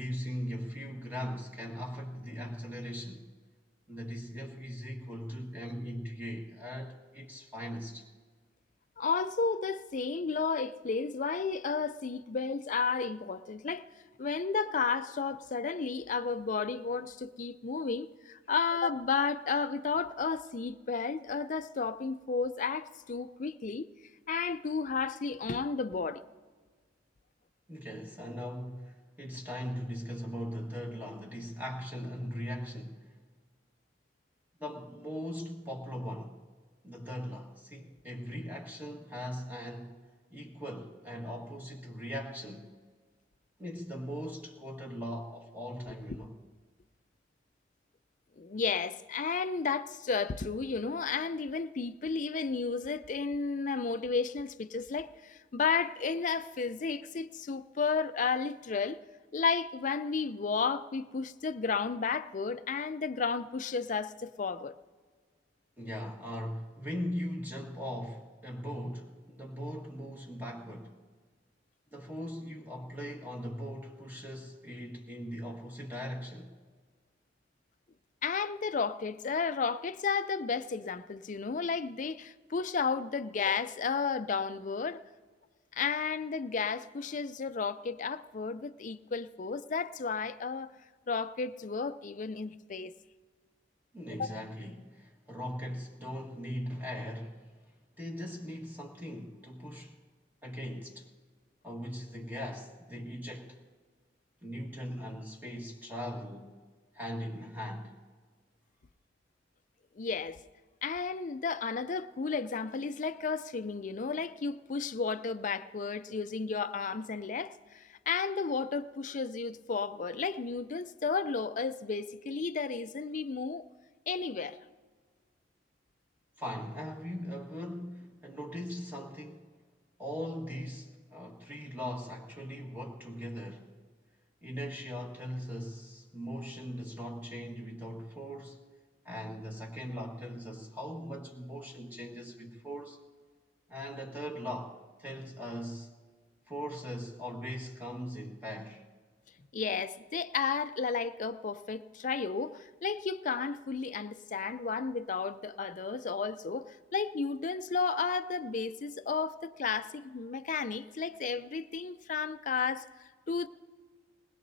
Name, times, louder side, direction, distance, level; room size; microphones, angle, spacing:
voice 1, 0.0-3.3 3.9-8.1 27.7-33.2 34.6-36.4 36.8-40.0 40.3-42.7 43.6-46.3 65.8-71.0 71.9-76.5 93.9-97.5 98.0-100.0 100.4-101.1 101.6-103.6 104.4-106.5 106.9-107.9 126.4-129.5 130.0-133.7 134.4-138.6 139.0-143.0 143.7-145.9 146.5-148.8, equal, 10° right, 1.6 m, -40 dB
voice 2, 9.0-13.9 14.2-23.9 24.3-26.2 48.4-59.0 59.3-64.7 78.2-85.0 85.7-90.7 91.1-92.9 94.2-94.3 110.0-110.4 110.8-123.6 124.1-124.6 149.5-163.5, left 5 dB, 45° left, 0.5 m, -33 dB
20.5 x 20.0 x 2.7 m
head